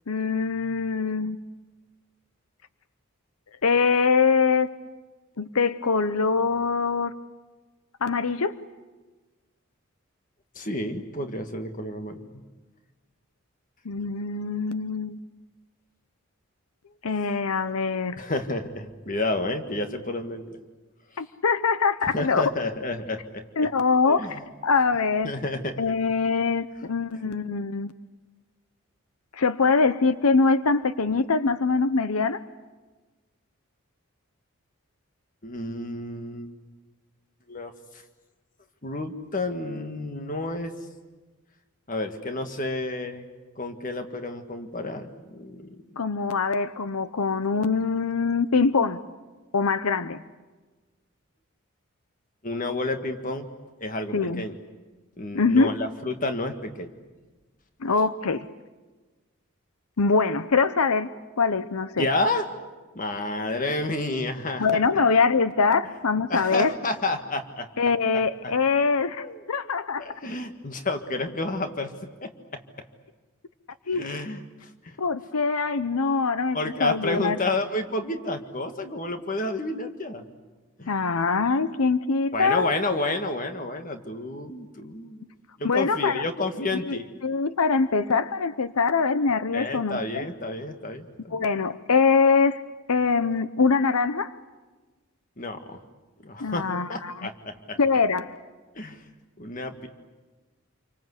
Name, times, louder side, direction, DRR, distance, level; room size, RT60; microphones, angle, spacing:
voice 1, 0.1-1.4 3.6-4.7 5.4-7.1 8.0-8.6 13.8-15.2 17.0-18.2 21.2-22.4 23.6-25.3 25.8-27.9 29.3-32.4 46.0-49.0 49.5-50.2 54.1-54.4 55.4-55.7 57.8-58.5 60.0-61.1 61.4-62.1 64.6-66.7 67.8-70.1 73.9-74.0 75.0-77.4 80.9-82.7 85.6-86.2 86.8-90.2 91.3-92.6 92.9-94.3 96.4-97.3 97.8-98.3, left 4 dB, 85° left, 13 dB, 0.8 m, -23 dB
voice 2, 10.6-12.3 18.2-20.6 22.1-23.4 24.1-24.3 25.2-25.8 35.4-36.5 37.5-38.0 38.8-40.7 41.9-43.3 43.6-46.0 52.4-53.5 53.8-54.5 55.2-56.9 62.0-62.5 62.9-64.7 66.3-67.7 68.4-68.5 69.1-69.4 70.0-71.9 72.2-72.6 73.9-75.0 76.5-80.2 80.8-80.9 82.3-85.3 85.6-87.1 89.5-91.5 95.4-95.8 96.2-97.8 98.8-99.0 99.4-99.9, left 2 dB, 35° left, 6 dB, 1.8 m, -30 dB
28.0 x 24.5 x 8.2 m, 1.3 s
head